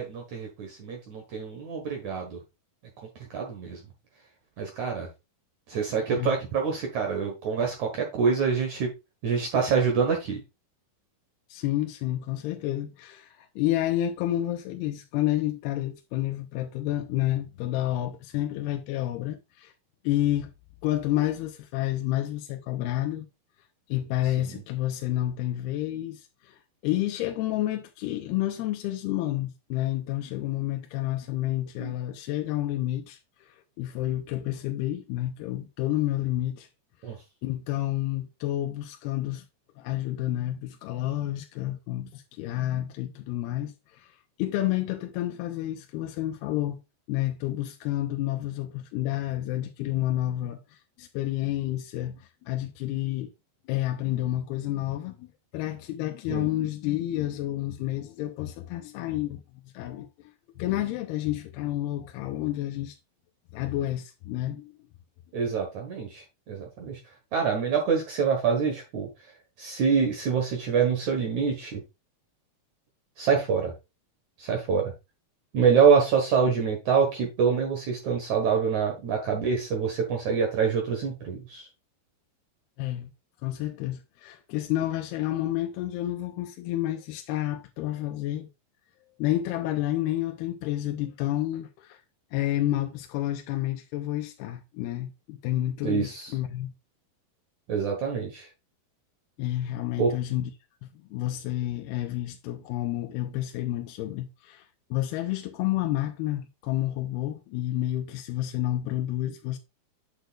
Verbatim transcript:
não tem reconhecimento, não tem um obrigado. É complicado mesmo. Mas, cara, você sabe que eu tô aqui pra você, cara. Eu converso qualquer coisa, a gente, a gente tá se ajudando aqui. Sim, sim, com certeza. E aí é como você disse, quando a gente tá ali disponível para toda, né, toda obra, sempre vai ter obra. E quanto mais você faz, mais você é cobrado. E parece Sim. que você não tem vez. E chega um momento que nós somos seres humanos, né? Então chega um momento que a nossa mente, ela chega a um limite. E foi o que eu percebi, né? Que eu tô no meu limite. Oh. Então tô buscando ajuda, né, psicológica, com psiquiatra e tudo mais. E também tô tentando fazer isso que você me falou, né? Tô buscando novas oportunidades, adquirir uma nova experiência, adquirir, é, aprender uma coisa nova, para que daqui a uns dias ou uns meses eu possa estar saindo, sabe? Porque não adianta a gente ficar em um local onde a gente adoece, né? Exatamente, exatamente. Cara, a melhor coisa que você vai fazer, tipo, se, se você estiver no seu limite, sai fora, sai fora. Melhor a sua saúde mental, que pelo menos você estando saudável na, na cabeça, você consegue ir atrás de outros empregos. É, com certeza. Porque senão vai chegar um momento onde eu não vou conseguir mais estar apto a fazer, nem trabalhar em nem outra empresa de tão é, mal psicologicamente que eu vou estar, né? Tem muito isso Isso, também. exatamente. É, realmente, Pô, hoje em dia, você é visto como, eu pensei muito sobre, você é visto como uma máquina, como um robô, e meio que se você não produz, você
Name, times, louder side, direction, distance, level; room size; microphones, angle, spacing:
voice 1, 0.0-2.4 3.3-3.8 4.6-5.1 5.7-8.9 9.2-10.4 31.8-31.9 37.0-37.2 56.3-56.5 65.3-67.0 67.3-69.1 69.6-71.7 73.2-73.7 74.4-74.9 75.5-81.7 95.8-96.3 97.7-98.5 100.0-100.1, right 6 dB, 60° right, 2.4 m, -26 dB
voice 2, 6.0-6.4 11.5-19.7 20.0-20.5 20.8-23.3 23.9-36.7 37.4-39.4 39.8-46.8 47.1-53.3 53.7-59.4 59.7-60.1 60.6-63.0 63.5-64.7 82.8-83.1 83.4-88.5 89.2-92.0 92.3-96.7 99.4-100.5 101.1-109.6, left 14 dB, 90° left, 2.6 m, -30 dB
8.3 x 7.8 x 2.4 m
omnidirectional pair, 4.6 m